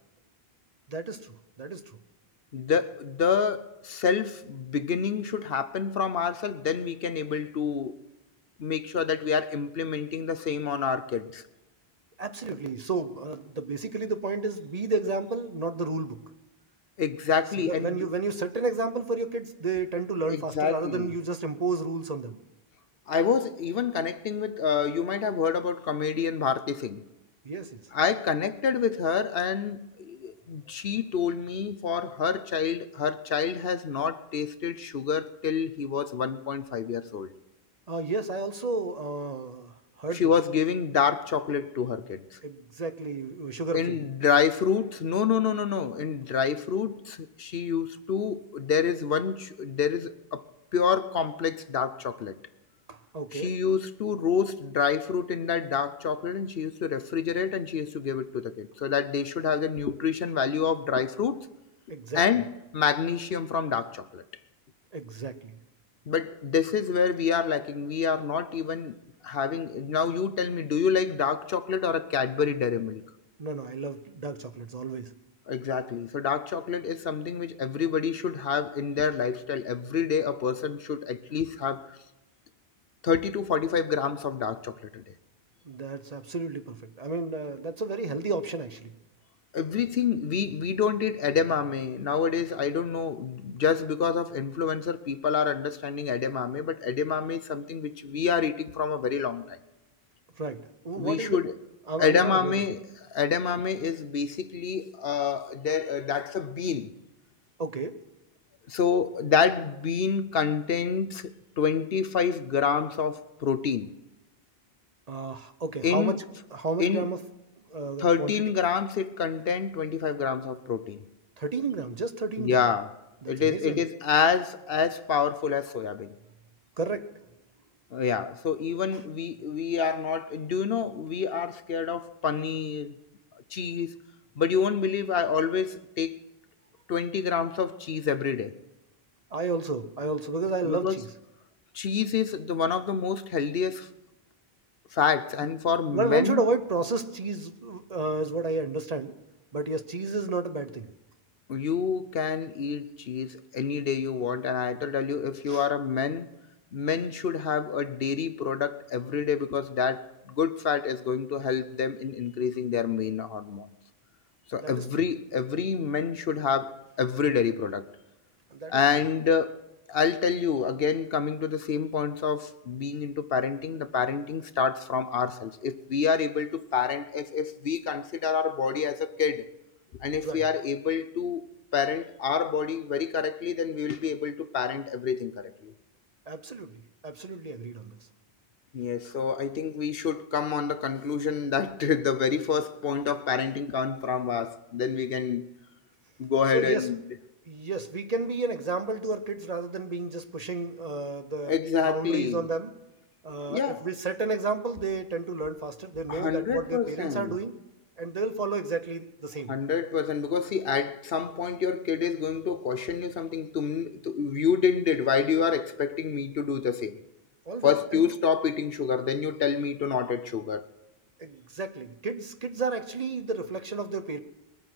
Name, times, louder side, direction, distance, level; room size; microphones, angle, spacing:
voice 1, 0.9-1.3 1.6-1.8 12.2-16.2 17.6-22.4 27.4-27.8 37.9-40.3 42.4-44.0 52.9-53.5 61.9-62.2 64.9-65.6 73.4-75.1 85.6-88.9 100.4-101.4 101.9-102.6 107.6-108.0 115.1-116.2 116.5-117.2 117.7-118.3 121.4-122.6 123.2-123.8 126.8-127.1 128.9-129.0 139.3-141.1 145.9-149.1 149.5-150.9 155.5-155.6 164.6-164.8 168.5-168.8 180.2-180.4 186.3-186.7 187.0-188.0 196.5-196.9 197.5-201.6 201.9-202.7 203.2-207.6 208.0-209.6 217.5-218.0 221.2-224.2, right 3 dB, 40° right, 0.8 m, -31 dB
voice 2, 2.5-7.9 8.6-11.4 17.0-18.1 20.3-21.1 23.1-27.0 27.9-37.3 40.1-42.2 43.7-50.4 50.7-52.4 53.3-61.4 62.1-64.2 66.1-69.0 69.2-73.0 75.5-82.0 83.0-85.0 89.5-99.6 101.0-101.5 102.0-102.8 103.1-106.9 108.7-111.3 111.6-113.9 115.8-116.2 116.8-117.1 118.0-121.0 122.4-122.9 123.3-126.1 127.9-132.9 133.5-134.0 134.4-136.2 136.9-138.5 140.6-141.0 141.7-143.9 144.9-146.4 151.5-156.3 156.7-163.7 164.5-167.8 168.7-169.6 169.9-179.5 180.0-181.4 181.7-185.7 188.7-195.5 196.2-197.0 201.5-202.4 203.5-203.8 206.1-207.4 209.5-217.0 217.6-220.6, left 7 dB, 70° left, 1.0 m, -27 dB
21.5 x 9.0 x 6.1 m
omnidirectional pair, 1.0 m